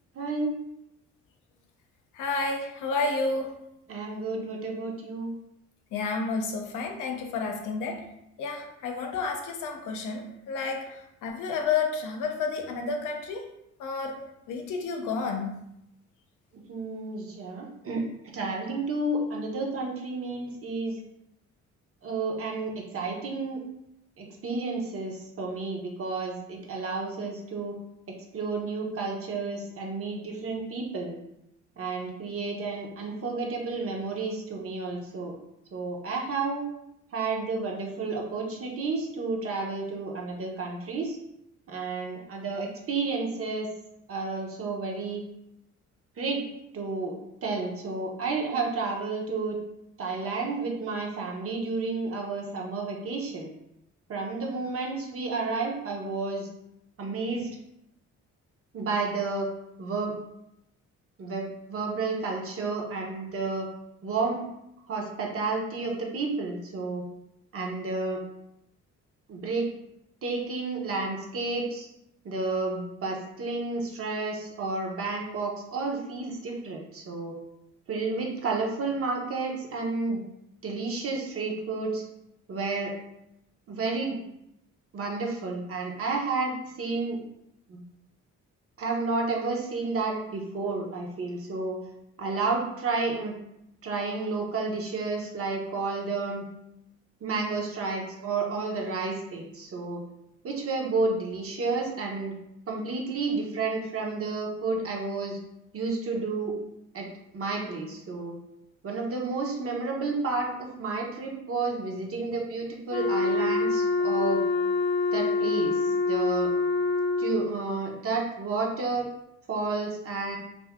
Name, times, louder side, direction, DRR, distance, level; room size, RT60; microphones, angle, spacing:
voice 1, 0.1-0.5 3.9-5.3 16.5-18.1 18.3-20.9 22.0-23.6 24.2-27.8 28.1-31.2 31.8-35.3 35.7-36.6 37.1-41.2 41.7-43.7 44.1-45.2 46.2-46.4 46.8-47.2 47.4-49.6 50.0-53.5 54.1-56.5 57.0-57.5 58.7-59.5 59.8-60.2 61.2-63.7 64.0-64.4 64.9-67.0 67.5-68.2 69.3-69.7 70.2-71.9 72.2-77.3 77.9-80.2 80.6-82.0 82.5-82.9 83.7-84.2 84.9-87.2 87.7-87.8 88.8-91.8 92.2-93.3 93.8-96.5 97.2-100.0 100.4-102.3 102.7-105.4 105.7-106.5 106.9-107.1 107.3-108.3 108.8-114.4 115.1-116.5 117.2-119.1 119.5-120.4, right 3 dB, 50° right, 0 dB, 0.8 m, -31 dB
voice 2, 2.1-3.5 5.9-8.1 8.4-13.5 13.8-15.5, left 4 dB, 85° left, 3 dB, 0.6 m, -31 dB
Wind instrument woodwind instrument, 112.9-117.6, left 3 dB, 35° left, 0.6 m, -26 dB
2.7 x 2.6 x 3.4 m, 0.82 s
cardioid pair, 90°, 30 cm